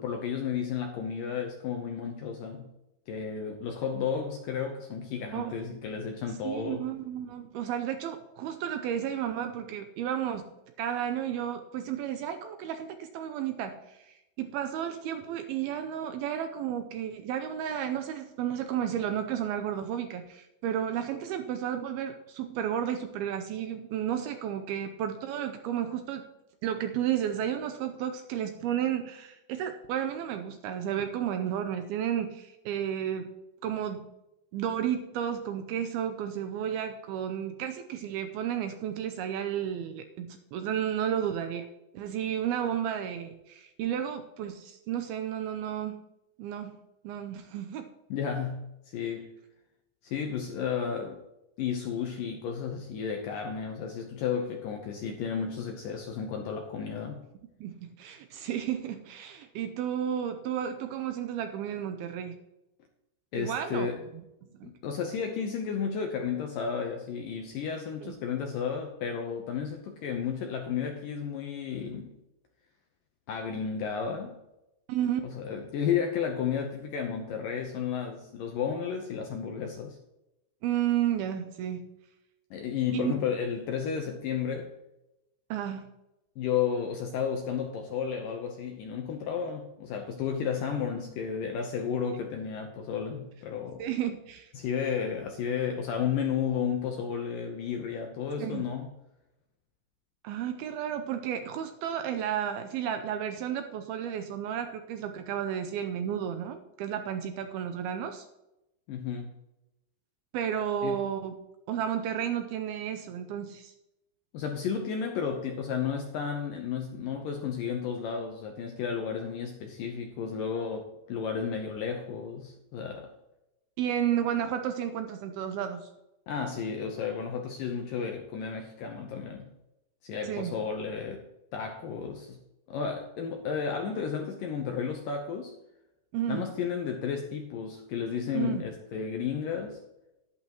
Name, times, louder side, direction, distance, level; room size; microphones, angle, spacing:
voice 1, 0.0-2.7 3.1-6.9 48.1-49.3 50.0-51.2 51.6-57.2 63.3-64.0 64.6-72.1 73.3-74.4 75.2-80.0 82.5-84.7 86.4-93.9 94.5-98.9 108.9-109.3 110.8-111.0 114.3-123.1 126.3-129.5 130.0-131.2 131.5-132.4 132.7-135.5 136.3-139.8, left 7 dB, 75° left, 2.0 m, -33 dB
voice 2, 6.4-10.5 10.8-26.2 26.6-33.3 33.6-34.1 34.5-41.7 41.9-46.0 46.4-46.7 47.0-47.9 57.6-62.4 63.3-63.9 64.5-64.7 68.0-68.1 74.9-75.3 80.6-81.9 82.9-83.1 85.5-85.9 93.8-94.5 98.4-98.7 100.2-108.3 110.3-111.4 111.7-113.7 123.8-125.9 130.2-130.6 136.1-136.5 138.3-138.6, right 9 dB, 80° right, 2.3 m, -32 dB
11.5 x 11.0 x 3.0 m
omnidirectional pair, 4.9 m